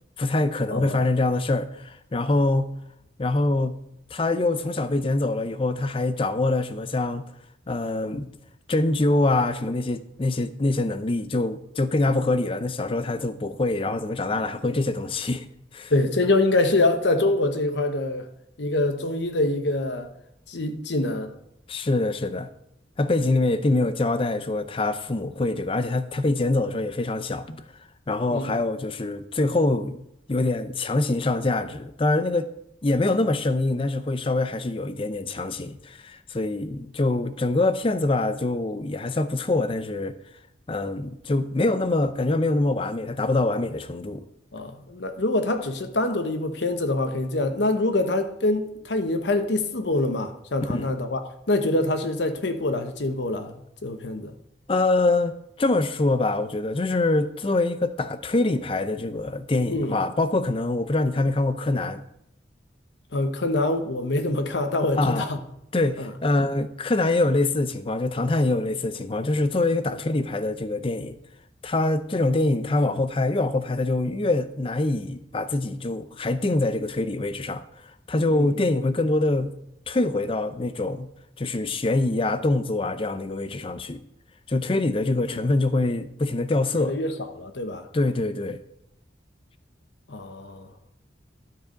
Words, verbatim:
不太可能会发生这样的事儿。然后，然后他又从小被捡走了以后，他还掌握了什么像呃针灸啊什么那些那些那些能力，就就更加不合理了。那小时候他就不会，然后怎么长大了还会这些东西？对，针灸应该是要在中国这一块儿的一个中医的一个技技能。是的，是的，他背景里面也并没有交代说他父母会这个，而且他他被捡走的时候也非常小，然后还嗯，有就是最后有点强行上价值，当然那个也没有那么生硬，但是会稍微还是有一点点强行，所以就整个片子吧，就也还算不错，但是嗯，就没有那么感觉没有那么完美，它达不到完美的程度。啊，那如果它只是单独的一部片子的话，可以这样。那如果它跟它已经拍了第四部了嘛，像《唐探》的话，那你觉得它是在退步了还是进步了？这部片子？呃，这么说吧，我觉得就是作为一个打推理牌的这个电影的话，嗯，包括可能我不知道你看没看过柯南呃，柯南我没怎么看，但我知啊，道。对，嗯呃，柯南也有类似的情况，就唐探也有类似的情况，就是作为一个打推理牌的这个电影，它这种电影它往后拍，越往后拍，它就越难以把自己就还定在这个推理位置上，它就电影会更多的退回到那种就是悬疑啊、动作啊这样的一个位置上去，就推理的这个成分就会不停的掉越来色。越少了，对吧？对对对。哦。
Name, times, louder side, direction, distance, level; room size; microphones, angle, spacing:
voice 1, 0.2-2.7 3.2-3.7 4.1-7.2 7.7-8.3 8.7-15.5 15.7-15.9 21.7-22.5 23.0-27.6 28.1-30.0 30.3-32.5 32.8-40.1 40.7-44.3 50.7-51.0 54.7-62.0 64.9-65.3 65.7-71.2 71.6-77.6 78.1-79.5 79.9-81.1 81.4-84.0 84.5-86.9 87.9-88.6, left 2 dB, 30° left, 0.5 m, -24 dB
voice 2, 0.7-1.0 15.9-18.3 18.6-20.1 20.5-21.3 28.3-28.5 44.5-54.3 59.7-60.0 63.1-65.4 66.0-66.1 78.3-78.5 85.2-85.4 86.7-87.9 90.1-90.7, left 2 dB, 75° left, 1.0 m, -25 dB
12.5 x 4.8 x 5.1 m
head